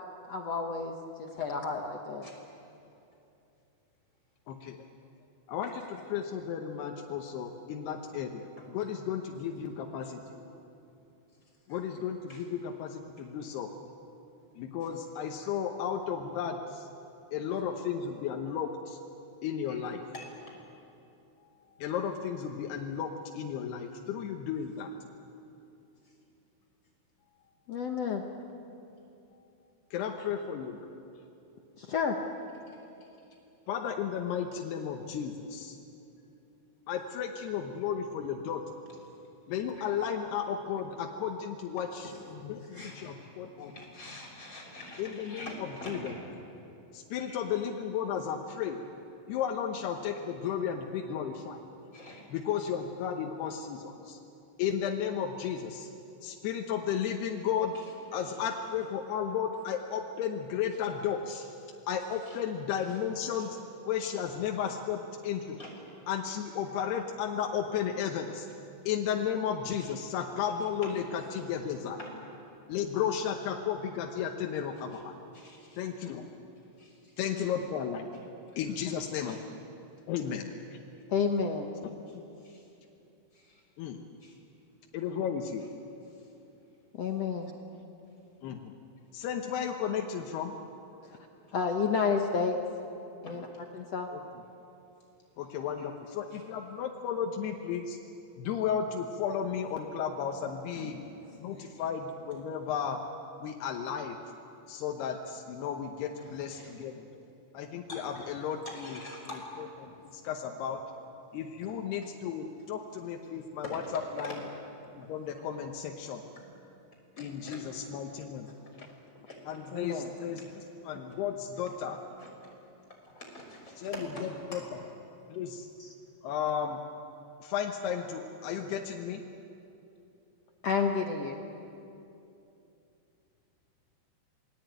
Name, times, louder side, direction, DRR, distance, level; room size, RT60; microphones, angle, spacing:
voice 1, 0.3-2.3 27.7-28.2 31.8-32.2 81.1-81.7 87.0-87.5 91.5-92.6 93.2-93.5 93.7-94.1 119.7-120.1 125.8-125.9 130.6-131.4, left 5 dB, 70° left, 4 dB, 1.5 m, -30 dB
voice 2, 4.5-4.8 5.5-10.2 11.7-13.7 14.6-16.9 17.3-19.0 19.4-20.0 21.4-21.5 21.8-24.9 29.9-30.9 33.7-35.8 36.9-38.8 39.5-43.7 45.0-45.5 45.9-46.1 46.9-48.8 49.3-51.6 52.3-54.2 54.6-55.9 56.2-57.7 58.1-61.4 61.9-63.6 63.9-65.6 66.1-68.5 68.9-72.0 72.7-75.1 75.8-76.3 77.2-78.1 78.6-79.6 80.1-80.8 81.8-82.2 83.8-84.0 84.9-85.6 88.4-88.7 89.1-90.5 94.1-94.2 95.4-98.0 98.4-101.0 101.4-103.0 103.4-104.2 104.7-106.9 107.5-109.0 109.8-110.8 111.3-114.4 114.9-116.2 117.2-118.5 119.5-120.4 120.8-122.0 123.8-123.9 124.2-124.6 125.3-125.7 126.2-126.8 127.4-129.2, left 8 dB, 90° left, 2 dB, 3.2 m, -34 dB
voice 3, 20.1-20.5 26.0-26.1 32.7-33.2 39.8-39.9 42.0-43.3 43.6-46.2 47.2-47.4 51.9-52.3 57.7-57.9 58.1-58.3 61.3-61.4 62.3-62.4 62.8-63.0 63.3-63.5 64.0-64.2 65.6-65.7 66.2-66.3 69.7-69.9 70.8-70.9 72.0-72.1 75.3-75.8 76.8-77.1 78.7-78.8 79.2-79.4 82.1-82.7 83.3-83.6 84.2-84.4 86.1-86.3 93.2-93.4 95.6-95.9 96.3-96.4 100.7-100.8 101.2-101.8 106.2-106.7 107.9-108.3 108.7-109.4 111.6-111.7 113.6-114.3 116.4-116.5 117.4-117.6 118.4-119.0 119.3-120.0 122.1-122.3 122.9-124.6, left 1 dB, 20° left, -2 dB, 6.0 m, -46 dB
27.5 x 21.0 x 9.2 m, 2.8 s
omnidirectional pair, 4.5 m